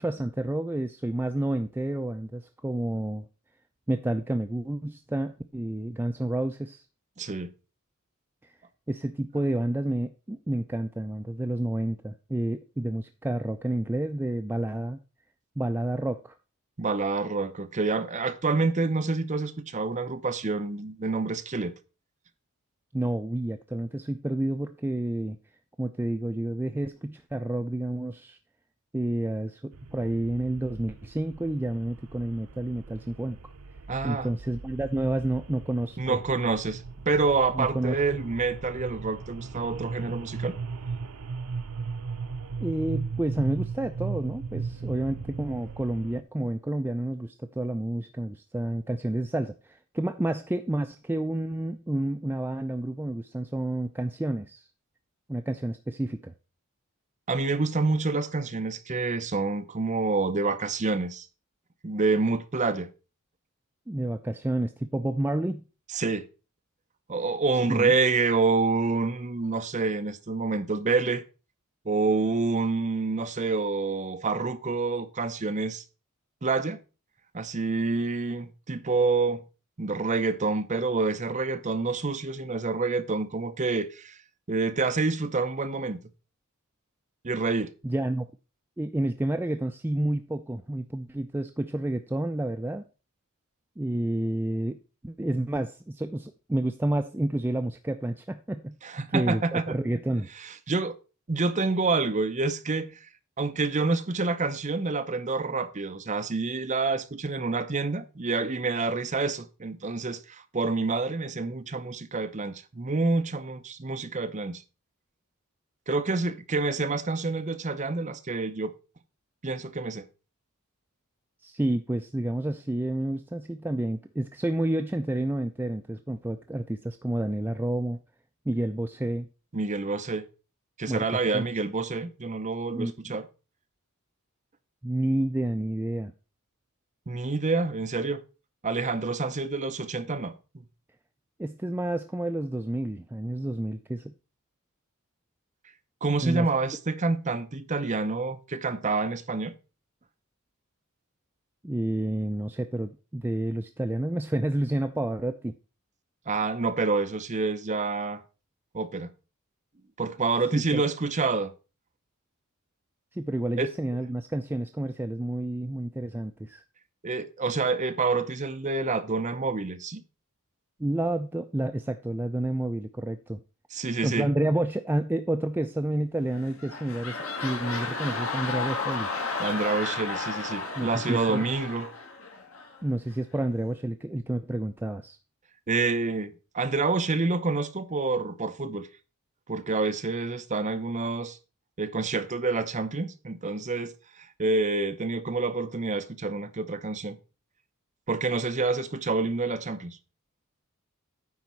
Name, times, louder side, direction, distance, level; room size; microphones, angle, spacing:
voice 1, 0.0-3.3 3.9-6.9 8.9-15.0 15.6-16.3 22.9-25.4 25.8-28.4 28.9-33.4 34.0-36.2 37.5-38.0 42.6-54.7 55.3-56.3 63.9-65.6 67.7-67.9 87.8-88.3 88.8-92.8 93.8-100.3 121.4-128.0 128.5-129.3 130.9-131.0 131.3-131.5 132.7-133.1 134.8-136.1 141.4-144.1 146.2-146.5 151.6-155.6 160.5-160.8 163.1-166.6 170.8-173.4 174.0-179.1 180.8-181.5 182.8-185.2, right 1 dB, 10° right, 0.4 m, -30 dB
voice 2, 7.2-7.5 16.8-21.7 33.9-34.3 36.0-40.6 57.3-61.3 61.8-62.9 65.9-66.2 67.1-71.2 71.8-75.8 76.4-76.8 77.3-79.4 79.8-84.2 84.5-86.0 87.2-87.7 98.8-99.8 100.4-101.0 101.3-103.0 103.4-114.6 115.9-118.7 119.4-120.0 129.5-130.2 130.8-133.3 137.1-138.2 138.6-140.3 146.0-149.5 156.3-158.2 158.7-159.1 160.0-161.5 163.6-163.7 167.0-170.0 173.7-174.3 179.4-181.9 185.7-188.9 189.5-191.4 191.8-197.2 198.1-200.0, right 3 dB, 35° right, 0.7 m, -27 dB
sound 1, 29.7-46.2, right 4 dB, 85° right, 0.6 m, -37 dB
sound 2, 176.3-182.8 183.4-183.5, left 4 dB, 65° left, 2.0 m, -33 dB
9.6 x 4.1 x 5.9 m
head